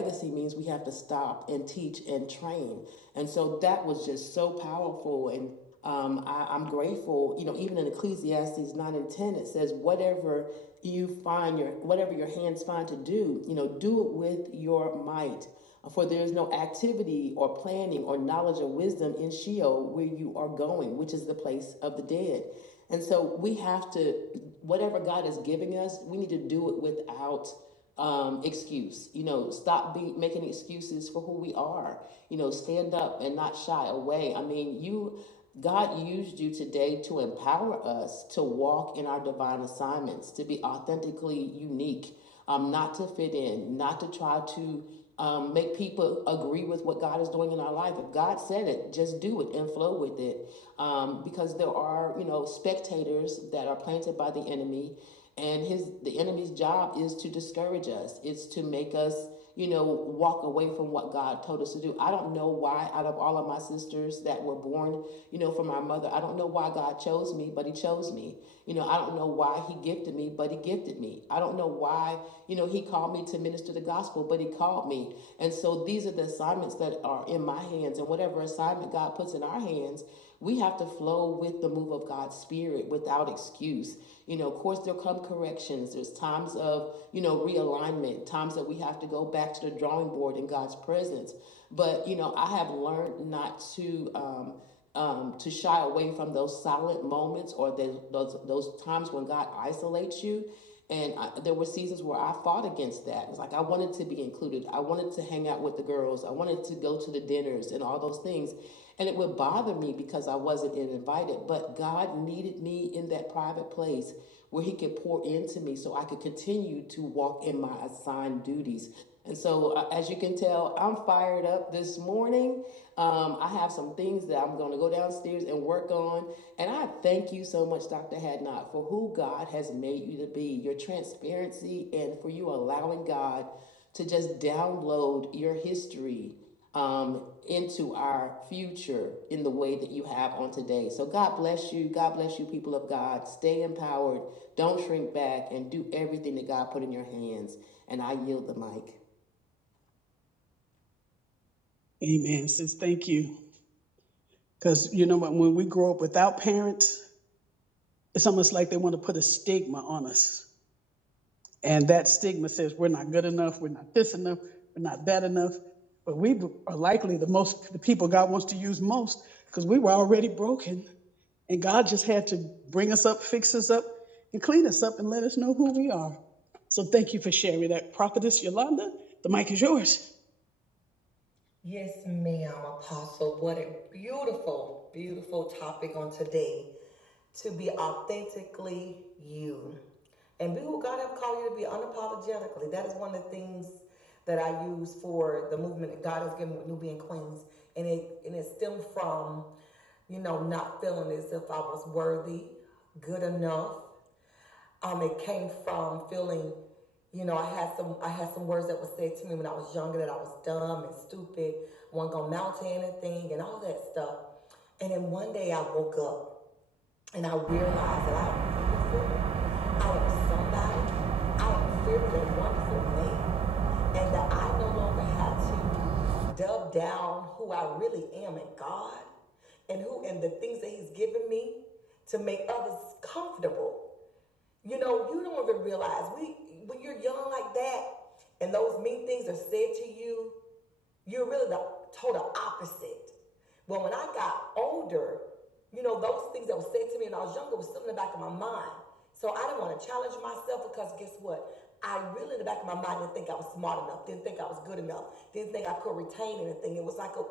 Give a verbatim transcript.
Legacy means we have to stop and teach and train. And so that was just so powerful. And um, I, I'm grateful, you know, even in Ecclesiastes nine and ten, it says, whatever you find your, whatever your hands find to do, you know, do it with your might. For there is no activity or planning or knowledge or wisdom in Sheol where you are going, which is the place of the dead. And so we have to, whatever God is giving us, we need to do it without um, excuse. You know, stop be, making excuses for who we are. You know, stand up and not shy away. I mean, you, God used you today to empower us to walk in our divine assignments, to be authentically unique, um, not to fit in, not to try to um, make people agree with what God is doing in our life. If God said it, just do it and flow with it. Um, because there are, you know, spectators that are planted by the enemy, and his the enemy's job is to discourage us. It's to make us, you know, walk away from what God told us to do. I don't know why, out of all of my sisters that were born, you know, from our mother, I don't know why God chose me, but he chose me. You know, I don't know why he gifted me, but he gifted me. I don't know why, you know, he called me to minister the gospel, but he called me. And so these are the assignments that are in my hands, and whatever assignment God puts in our hands, we have to flow with the move of God's Spirit without excuse. You know, of course, there'll come corrections. There's times of, you know, realignment, times that we have to go back to the drawing board in God's presence. But, you know, I have learned not to um, um, to shy away from those silent moments or the, those those times when God isolates you. And I, there were seasons where I fought against that. It's like I wanted to be included. I wanted to hang out with the girls. I wanted to go to the dinners and all those things. And it would bother me because I wasn't invited. But God needed me in that private place where he could pour into me so I could continue to walk in my assigned duties. And so, uh, as you can tell, I'm fired up this morning. Um, I have some things that I'm going to go downstairs and work on. And I thank you so much, Doctor Hadnot, for who God has made you to be, your transparency, and for you allowing God to just download your history um, into our future in the way that you have on today. So God bless you. God bless you, people of God. Stay empowered. Don't shrink back, and do everything that God put in your hands. And I yield the mic. Amen. Sis, thank you. Because you know what, when we grow up without parents, it's almost like they want to put a stigma on us. And that stigma says we're not good enough, we're not this enough, we're not that enough. But we are likely the most the people God wants to use most, because we were already broken. And God just had to bring us up, fix us up, and clean us up and let us know who we are. So thank you for sharing that. Prophetess Yolanda, the mic is yours. Yes, ma'am, Apostle. What a beautiful, beautiful topic on today. To be authentically you. And be who God have called you to be unapologetically. That is one of the things that I use for the movement that God has given with Nubian Queens. And it and it stemmed from, you know, not feeling as if I was worthy, good enough. Um, it came from feeling, you know, I had some I had some words that were said to me when I was younger that I was dumb and stupid, wasn't gonna mount to anything and all that stuff. And then one day I woke up and I realized that I am beautiful, I am somebody, I am fearfully and wonderful made, and that I no longer have to dub down who I really am in God and who and the things that He's given me to make others comfortable. You know, you don't even realize we when you're young like that and those mean things are said to you, you're really the total opposite. But when I got older, you know, those things that were said to me when I was younger was still in the back of my mind. So I didn't want to challenge myself because guess what? I really in the back of my mind didn't think I was smart enough, didn't think I was good enough, didn't think I could retain anything. It was like a,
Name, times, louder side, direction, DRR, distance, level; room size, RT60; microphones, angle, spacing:
voice 1, 0.0-5.5 5.8-15.4 15.8-27.5 28.0-32.0 32.3-44.8 45.2-59.2 59.6-94.6 94.9-133.5 133.9-136.3 136.7-144.3 144.6-147.5 147.9-148.8, left 4 dB, 50° left, 7 dB, 1.6 m, -31 dB
voice 2, 152.0-153.3 154.6-157.0 158.1-160.4 161.6-164.4 164.8-165.6 166.1-169.2 169.5-170.8 171.5-173.8 174.3-176.1 176.7-178.9 179.2-180.0, right 3 dB, 10° right, 7 dB, 0.5 m, -26 dB
voice 3, 181.6-186.6 187.3-189.8 190.4-193.7 194.0-197.4 197.8-199.4 199.7-202.5 202.9-203.7 204.4-206.5 207.1-214.1 214.8-216.2 217.1-219.1 219.4-220.9 221.4-223.3 223.7-225.9 226.3-229.1 229.4-231.5 232.1-232.8 233.0-233.7 234.6-237.8 238.4-240.3 241.1-241.6 241.9-243.0 243.7-245.2 245.7-248.8 249.2-251.4 251.8-257.2, equal, 10° left, 2 dB, 4.2 m, -34 dB
sound 1, 217.5-226.3, right 7 dB, 35° right, 0.9 m, -29 dB
20.0 x 10.5 x 3.5 m, 0.86 s
cardioid pair, 110°, 17 cm